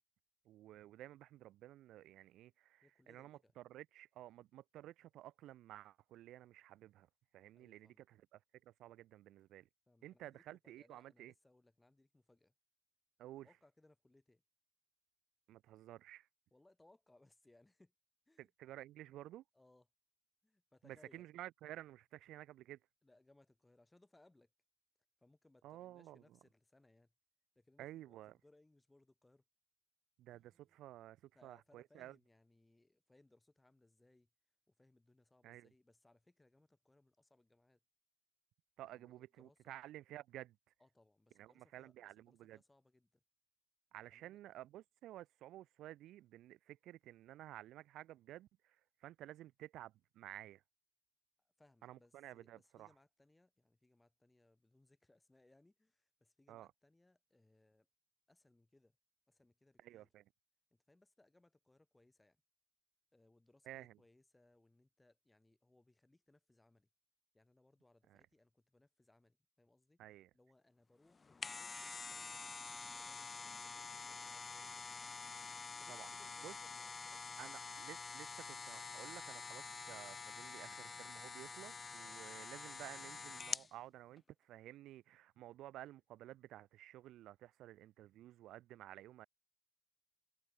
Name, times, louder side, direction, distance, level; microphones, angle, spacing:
voice 1, 0.5-7.1 7.3-9.7 10.0-11.3 13.2-13.5 15.5-16.3 18.4-19.4 20.8-22.8 25.6-26.2 27.8-28.4 30.2-32.2 35.4-35.7 38.8-40.6 41.4-42.6 43.9-50.6 51.8-52.9 56.5-56.7 59.8-60.2 63.7-64.0 68.1-68.2 70.0-70.3 75.9-76.1 76.4-76.5 77.4-89.3, right 14 dB, 85° right, 0.4 m, -54 dB
voice 2, 2.8-3.5 7.5-8.0 9.9-12.5 13.4-14.4 16.5-17.9 18.3-18.5 19.5-19.9 20.4-21.3 23.0-24.5 25.2-27.1 27.6-29.4 31.4-34.3 34.7-37.8 38.8-39.7 40.8-43.2 44.1-44.4 51.4-57.9 58.3-59.0 59.3-60.1 60.7-62.4 63.1-66.9 67.3-70.0 70.3-72.3 72.9-75.2 75.7-77.6, left 2 dB, 15° left, 2.2 m, -70 dB
sound 1, 30.3-33.0, right 6 dB, 45° right, 7.3 m, -86 dB
sound 2, 71.1-83.7 84.2-84.3, left 4 dB, 35° left, 0.3 m, -47 dB
cardioid pair, 90°, 0 cm